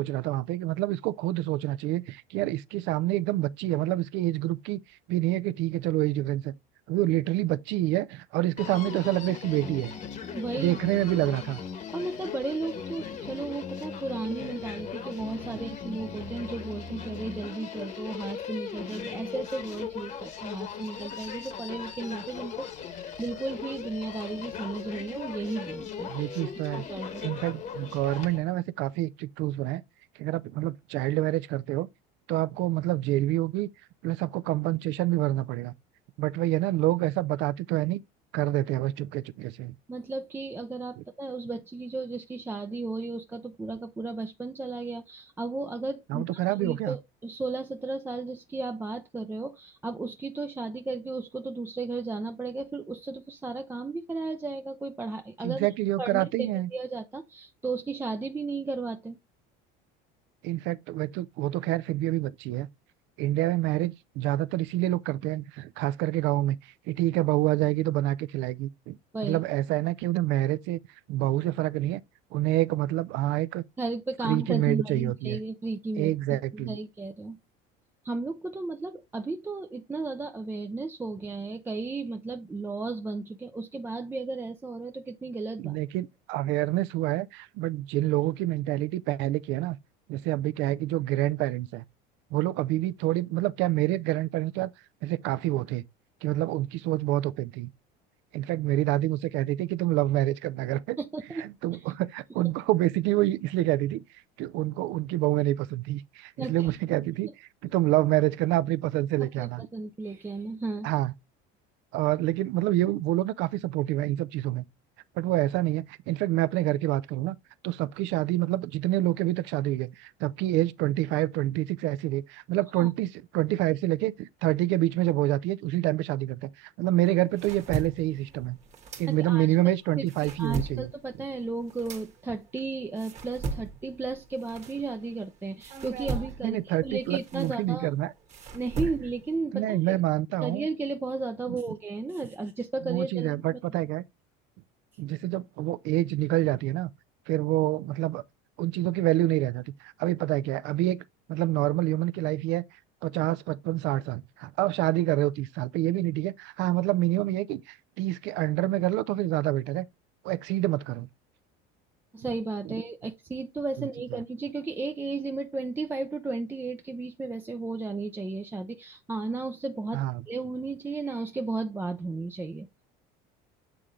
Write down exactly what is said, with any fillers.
सोच रहा था वहां पे कि मतलब इसको खुद सोचना चाहिए कि यार इसके सामने एकदम बच्ची है, मतलब इसके एज ग्रुप की भी नहीं है कि ठीक है चलो एज डिफरेंस है, वो लिटरली बच्ची ही है और इसके सामने तो ऐसा लग रहा है इसकी बेटी है, वही। देखने में भी लग रहा था। और मतलब बड़े लोग तो चलो वो पता है पुरानी मेंटालिटी के बहुत सारे ऐसे लोग होते हैं जो बोलते हैं चले जल्दी चल दो हाथ से निकल जाए, ऐसे ऐसे वर्ड यूज करते हैं हाथ से निकल जाएगी, तो पढ़े लिखे नहीं थे जिनको बिल्कुल भी दुनियादारी की समझ नहीं है वो यही बोलते हैं। ये चीज तो है, क्या करें। इनफैक्ट गवर्नमेंट ने ना वैसे काफी स्ट्रिक्ट रूल्स बनाए कि अगर आप मतलब चाइल्ड मैरिज करते हो तो आपको मतलब जेल भी होगी प्लस आपको कंपनसेशन भी भरना पड़ेगा, बट वही है ना लोग ऐसा बताते तो है नहीं, कर देते हैं बस चुपके चुपके से। मतलब कि अगर आप पता है उस बच्ची की जो जिसकी शादी हो रही है उसका तो पूरा का पूरा बचपन चला गया। अब वो अगर नाम तो खराब ही हो अभी गया। तो सोलह सत्रह साल जिसकी आप बात कर रहे हो, अब उसकी तो शादी करके उसको तो दूसरे घर जाना पड़ेगा, फिर उससे तो फिर सारा काम भी कराया जाएगा। कोई पढ़ाई अगर एग्जैक्टली उसको वो पढ़ने कराते ही पे नहीं हैं। दिया जाता तो उसकी शादी भी नहीं करवाते। इनफैक्ट वह तो वो तो खैर फिर भी अभी बच्ची है। इंडिया में मैरिज ज्यादातर इसीलिए लोग करते हैं खास करके गाँव में कि ठीक है बहू आ जाएगी तो बना के खिलाएगी, वही मतलब ऐसा है ना कि उन्हें मैरिज से बहू से फर्क नहीं है, उन्हें एक मतलब हाँ एक घर पे काम फ्री की करने मेड चाहिए वाली होती है। चाहिए, फ्री की मेड चाहिए, एग्जैक्टली सही कह रहे हो। हम लोग को तो मतलब अभी तो इतना ज्यादा अवेयरनेस हो गया है, कई मतलब लॉज बन चुके हैं, उसके बाद भी अगर ऐसा हो रहा है तो कितनी गलत बात है। लेकिन अवेयरनेस हुआ है, बट जिन लोगों की मेंटेलिटी पहले की है ना, जैसे अभी क्या है कि जो ग्रैंड पेरेंट्स है वो लोग अभी भी थोड़ी मतलब क्या मेरे ग्रैंड पेरेंट्स तो यार ऐसे काफी वो थे कि मतलब उनकी सोच बहुत ओपन थी। इनफैक्ट मेरी दादी मुझसे कहती थी कि तुम लव मैरिज करना घर में तुम उनको बेसिकली वो इसलिए कहती थी कि उनको उनकी बहुएं नहीं पसंद थी, इसलिए मुझे कहती थी कि तुम लव मैरिज करना अपनी पसंद से लेके अपनी आना। पसंद की लेके आना, हाँ। हाँ और लेकिन मतलब ये वो लोग ना काफी सपोर्टिव है इन सब चीजों में, बट वो ऐसा नहीं है। इनफैक्ट मैं अपने घर की बात करूँ ना तो सबकी शादी मतलब जितने लोग की अभी तक शादी हुई है सबकी as twenty five twenty six ऐसी रही, मतलब हाँ ट्वेंटी ट्वेंटी फाइव से लेके थर्टी के बीच में जब हो जाती है उसी टाइम पे शादी करते हैं। मतलब मेरे घर पे तो ये पहले से ही सिस्टम है कि अच्छा मतलब मिनिमम आजकल एज ट्वेंटी फिफ्टी फाइव ही होनी आजकल चाहिए। तो पता है लोग थर्टी प्लस थर्टी प्लस के बाद भी शादी करते हैं, क्योंकि अभी नहीं नहीं करियर को थर्टी लेके प्लस इतना मुझे नहीं ज्यादा करना है, नहीं, लेकिन पता नहीं मैं है मानता हूँ करियर के लिए बहुत ज्यादा वो हो गए हैं ना, अब जिसका वो करियर चीज है, चलना बट पता है क्या है जैसे जब वो एज निकल जाती है ना फिर वो मतलब उन चीजों की वैल्यू नहीं रह जाती। अभी पता है क्या है, अभी एक मतलब नॉर्मल ह्यूमन की लाइफ ये है पचास पचपन साठ साल, अब शादी कर रहे हो तीस साल पे, ये भी नहीं ठीक है। हाँ मतलब मिनिमम ये है कि तीस के अंडर में कर लो तो फिर ज्यादा बेटर है, वो एक्सीड मत करो। सही बात है। एक्सीड तो वैसे ये नहीं चीज है। करनी चाहिए, क्योंकि एक age limit twenty five to twenty eight के बीच में वैसे हो जानी चाहिए शादी। हाँ, ना उससे बहुत हाँ पहले होनी चाहिए ना उसके बहुत बाद होनी चाहिए।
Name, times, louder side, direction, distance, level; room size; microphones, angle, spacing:
voice 1, 0.0-4.8 5.1-6.5 6.9-9.9 10.6-11.6 26.1-26.8 27.2-29.8 30.2-31.9 32.3-33.7 34.0-35.7 36.2-38.0 38.3-39.7 46.1-47.0 55.4-56.7 60.4-62.7 63.2-66.6 66.9-69.0 69.2-70.8 71.1-72.0 72.3-73.6 74.2-75.4 76.0-76.8 85.6-89.8 90.1-91.8 92.3-94.7 95.0-95.8 96.2-97.7 98.3-101.0 101.4-104.0 104.4-109.7 110.8-111.1 111.9-114.6 115.2-117.4 117.6-128.6 129.0-130.9 136.4-138.1 139.5-140.7 141.5-141.6 142.8-144.0 145.0-146.9 147.3-148.2 148.6-151.0 151.3-152.6 153.0-159.9 160.2-161.1 162.6-162.8 163.8-163.9 169.9-170.2, right 16 dB, 60° right, 0.5 m, -27 dB
Human voice, 8.6-28.4, left 7 dB, 35° left, 1.2 m, -39 dB
voice 2, 10.3-10.8 11.9-26.3 26.8-27.2 39.9-59.2 69.1-69.4 73.8-77.4 78.0-85.8 101.0-101.4 101.8-101.9 106.4-106.7 109.2-110.9 122.8-122.9 129.1-137.9 138.5-140.0 140.4-143.6 162.1-172.7, right 3 dB, 10° right, 0.5 m, -34 dB
sound 1, 127.0-129.6 129.9-135.2 135.6-139.3, right 4 dB, 30° right, 1.4 m, -38 dB
8.6 x 3.7 x 3.2 m
cardioid pair, 150°, 21 cm